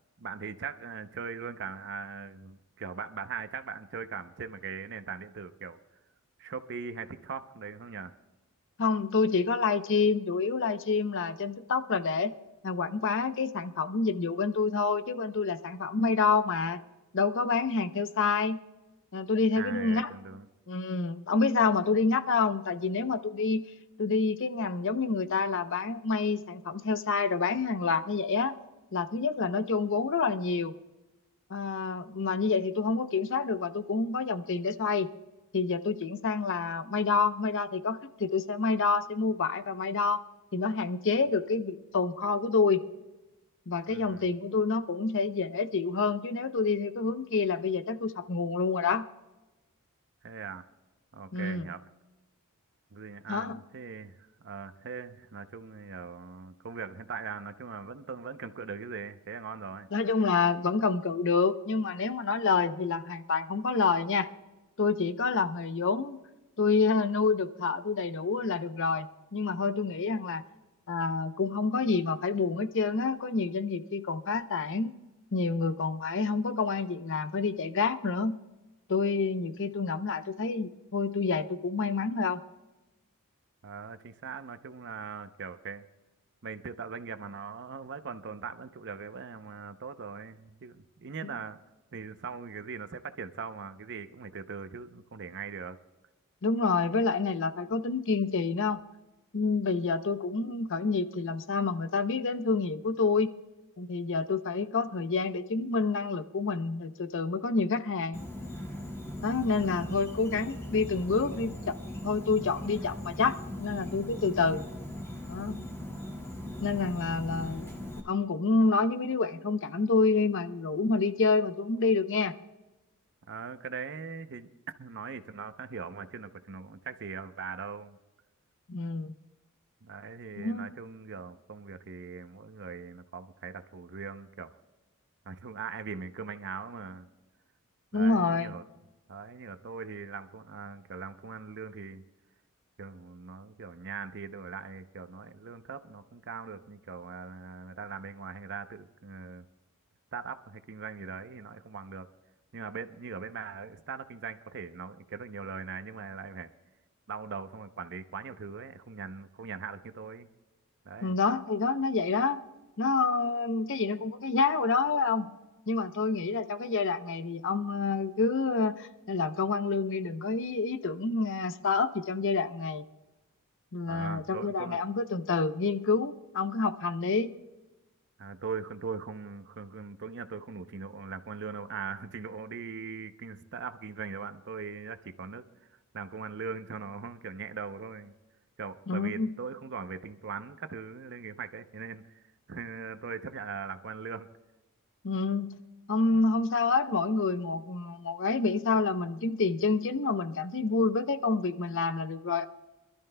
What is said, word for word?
Bạn thì chắc uh, chơi luôn cả uh, kiểu bạn bán hàng chắc bạn chơi cả trên một cái nền tảng điện tử kiểu Shopee hay TikTok đấy không nhỉ? Không, tôi chỉ có livestream, chủ yếu livestream là trên TikTok là để là quảng bá cái sản phẩm dịch vụ bên tôi thôi, chứ bên tôi là sản phẩm may đo mà đâu có bán hàng theo size. À, tôi đi theo cái À, ngách. đúng đúng. Ừ, ông biết sao mà tôi đi ngách đó không? Tại vì nếu mà tôi đi tôi đi cái ngành giống như người ta là bán may sản phẩm theo size rồi bán hàng loạt như vậy á, là thứ nhất là nó chôn vốn rất là nhiều. À, mà như vậy thì tôi không có kiểm soát được và tôi cũng không có dòng tiền để xoay. Thì giờ tôi chuyển sang là may đo. May đo thì có khách thì tôi sẽ may đo, sẽ mua vải và may đo, thì nó hạn chế được cái việc tồn kho của tôi, và cái dòng tiền của tôi nó cũng sẽ dễ chịu hơn. Chứ nếu tôi đi theo cái hướng kia là bây giờ chắc tôi sập nguồn luôn rồi đó. Thế à? Ok, Ừ. nhập. Gì nhỉ? À, Đó. thế ờ, thế nói chung thì ở công việc hiện tại là nói chung là vẫn tôi vẫn cầm cự được cái gì, thế là ngon rồi. Nói chung là vẫn cầm cự được, nhưng mà nếu mà nói lời thì là hoàn toàn không có lời nha. Tôi chỉ có là huề vốn, tôi ờ, nuôi được thợ tôi đầy đủ là được rồi. Nhưng mà thôi tôi nghĩ rằng là à, cũng không có gì mà phải buồn hết trơn á. Có nhiều doanh nghiệp khi còn phá sản, nhiều người còn phải không có công ăn việc làm, phải đi chạy Grab nữa. Tôi nhiều khi tôi ngẫm lại tôi thấy thôi tôi về tôi cũng may mắn phải không. Ờ, chính xác, nói chung là kiểu cái mình tự tạo doanh nghiệp mà nó vẫn còn tồn tại vẫn trụ được cái vẫn là mà tốt rồi, chứ ít nhất là thì sau cái gì nó sẽ phát triển sau, mà cái gì cũng phải từ từ chứ không thể ngay được. Đúng rồi, với lại này là phải có tính kiên trì nữa không? Ừ, bây giờ tôi cũng khởi nghiệp thì làm sao mà người ta biết đến thương hiệu của tôi. Thì giờ tôi phải có thời gian để chứng minh năng lực của mình, rồi từ từ mới có nhiều khách hàng. Đó, nên là thôi cố gắng đi từng bước, đi chậm. Thôi tôi chọn đi chậm mà chắc, nên là tôi cứ từ từ. Đó. Nên rằng là, là ông cũng nói với mấy đứa bạn thông cảm tôi mà rủ mà đi chơi mà tôi không đi được nha. Ờ, cái đấy thì nói thì chúng nó sẽ hiểu mà chứ nó chúng nó cũng trách gì ở bà đâu. Ừ. Đấy thì Ừ. nói chung kiểu công việc thì mỗi người nó có một cái đặc thù riêng, kiểu nói chung ai vì mình cơm manh áo mà. Đúng Đấy rồi. nhiều đấy như ở tôi thì làm công à, kiểu làm công ăn lương thì kiểu nó kiểu nhàn thì đổi lại kiểu nó lại lương thấp, nó không cao được như kiểu à, người ta làm bên ngoài hay người ta tự uh, start up hay kinh doanh gì đấy thì nó lại không bằng được. Nhưng mà bên như ở bên bà ấy, start up kinh doanh có thể nó kiếm được nhiều lời này nhưng mà lại phải đau đầu xong rồi quản lý quá nhiều thứ ấy, không nhàn không nhàn hạ được như tôi đấy. Ừ, đó thì đó nó vậy đó. Nó cái gì nó cũng có cái giá của nó phải không. Nhưng mà tôi nghĩ là trong cái giai đoạn này thì ông ờ, cứ ờ, làm công ăn lương đi, đừng có ý, ý tưởng ờ, start up gì trong giai đoạn này. Là À, trong tôi giai đoạn này tôi ông cứ từ từ nghiên cứu, ông cứ học hành đi. à, tôi không tôi không, không, không tôi nghĩ là tôi không đủ trình độ làm công ăn lương đâu, à trình độ đi kinh startup kinh doanh đâu bạn, tôi chỉ có nước làm công ăn lương cho nó kiểu nhẹ đầu thôi, kiểu bởi vì Ừ. tôi không giỏi về tính toán các thứ lên kế hoạch ấy, thế nên tôi chấp nhận là làm công ăn lương. Ừ. Không không sao hết, mỗi người một một ấy, miễn sao là mình kiếm tiền chân chính và mình cảm thấy vui với cái công việc mình làm là được rồi.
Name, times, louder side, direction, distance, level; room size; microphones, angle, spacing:
voice 1, 0.2-5.8 6.4-8.1 19.5-20.5 43.9-44.3 50.2-50.6 51.1-51.8 52.9-59.9 83.6-85.9 86.4-91.6 91.9-95.8 109.6-109.9 123.3-124.5 124.8-128.0 129.8-134.5 135.3-137.1 137.9-138.6 139.1-142.0 142.8-149.4 150.1-152.1 152.5-156.5 157.1-160.3 160.8-161.2 173.9-174.8 178.2-185.4 185.9-188.1 188.6-194.3, right 5 dB, 55° right, 0.6 m, -40 dB
voice 2, 8.8-12.3 12.6-16.8 17.1-18.6 19.1-20.1 20.7-23.7 24.0-28.6 28.9-30.7 31.5-35.1 35.5-40.2 40.5-42.8 43.7-49.1 51.3-51.7 53.3-53.6 59.9-64.3 64.8-66.2 66.6-70.4 70.9-74.9 75.3-78.4 78.9-82.4 96.4-98.8 99.3-103.3 103.8-108.2 109.2-111.7 112.0-114.6 115.3-115.6 116.6-122.3 128.7-129.1 130.4-130.7 137.9-138.5 161.0-162.4 162.8-165.3 165.7-172.8 173.7-177.3 188.9-189.3 195.0-195.6 195.9-202.4, left 4 dB, 60° left, 0.7 m, -28 dB
Insect, 108.1-118.0, left 1 dB, 10° left, 1.9 m, -39 dB
25.5 x 13.0 x 2.2 m
head